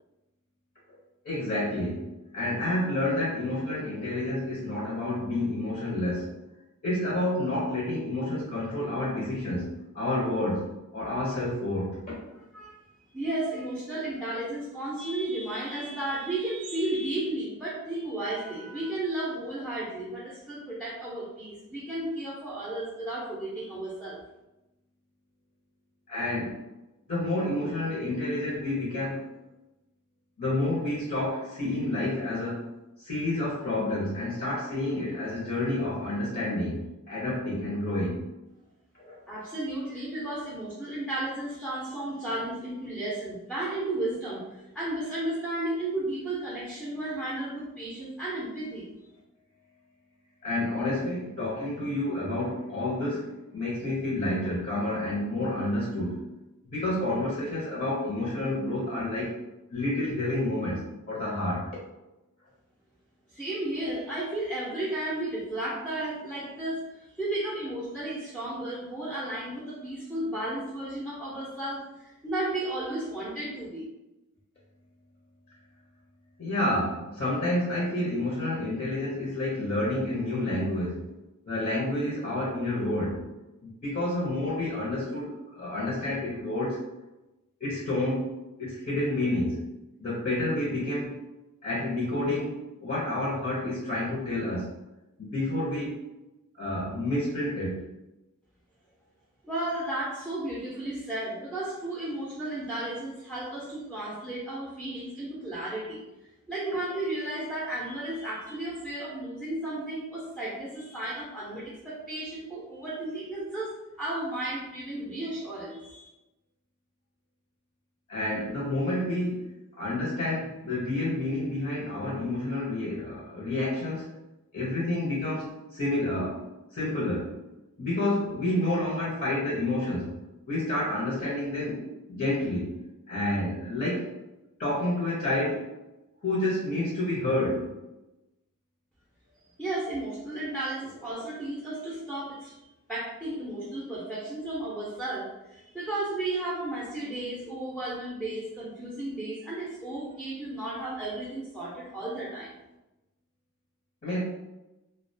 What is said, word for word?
Exactly. And I have learned that emotional intelligence is not about being emotionless. It's about not letting emotions control our decisions, our words, or our self worth. Yes, emotional intelligence constantly reminds us that we can feel deeply but think wisely. We can love wholeheartedly but still protect our peace. We can care for others without forgetting ourselves. And the more emotionally intelligent we become, the more we stop seeing life as a series of problems and start seeing it as a journey of understanding, adapting, and growing. Absolutely, because emotional intelligence transforms challenge into lesson, pain into wisdom, and misunderstanding into deeper connection when handled with patience and empathy. And honestly, talking to you about all this makes me feel lighter, calmer, and more understood. Because conversations about emotional growth are like little healing moments for the heart. Same here. I feel every time we reflect that like this, we become emotionally stronger, more aligned with the peaceful, balanced version of ourselves that we always wanted to be. Yeah, sometimes I feel emotional intelligence is like learning a new language. The language is our inner world. Because the more we understood, uh, understand its words, its tone, its hidden meanings, the better we became at decoding what our heart is trying to tell us before we uh, misprint it. Well, that's so beautifully said because true emotional intelligence helps us to translate our feelings into clarity. Like when we realize that anger is actually a fear of losing something, or sadness is a sign of unmet expectation, or overthinking is just our mind craving reassurance. And the moment we understand the real meaning behind our emotional rea- uh, reactions, everything becomes similar, simpler. Because we no longer fight the emotions, we start understanding them gently and like talking to a child who just needs to be heard. Yes, emotional intelligence also teaches us to stop expecting emotional perfection from ourselves because we have messy days, overwhelming days, confusing days, and it's okay to not have everything sorted all the time. I mean,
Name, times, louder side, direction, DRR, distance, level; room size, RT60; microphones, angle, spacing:
voice 1, 1.2-6.3 6.8-12.3 26.1-26.5 27.1-29.3 30.4-32.6 33.0-38.2 39.0-39.2 50.4-56.2 56.7-59.4 59.7-61.7 76.4-81.1 81.5-83.3 83.6-86.9 87.6-88.3 88.6-89.6 90.0-91.2 91.6-94.7 95.2-96.0 96.6-97.8 118.1-119.5 119.8-124.1 124.5-126.4 126.7-127.3 127.8-130.2 130.5-131.8 132.1-132.8 133.1-134.1 134.6-135.6 136.2-137.7 154.0-154.2, left 1 dB, 40° left, -6 dB, 0.6 m, -29 dB
voice 2, 13.1-24.2 39.3-48.9 63.3-66.8 67.2-73.8 99.4-106.0 106.5-116.1 139.6-142.6 142.9-152.5, right 1 dB, ahead, -7 dB, 0.5 m, -33 dB
2.3 x 2.1 x 2.6 m, 0.97 s
head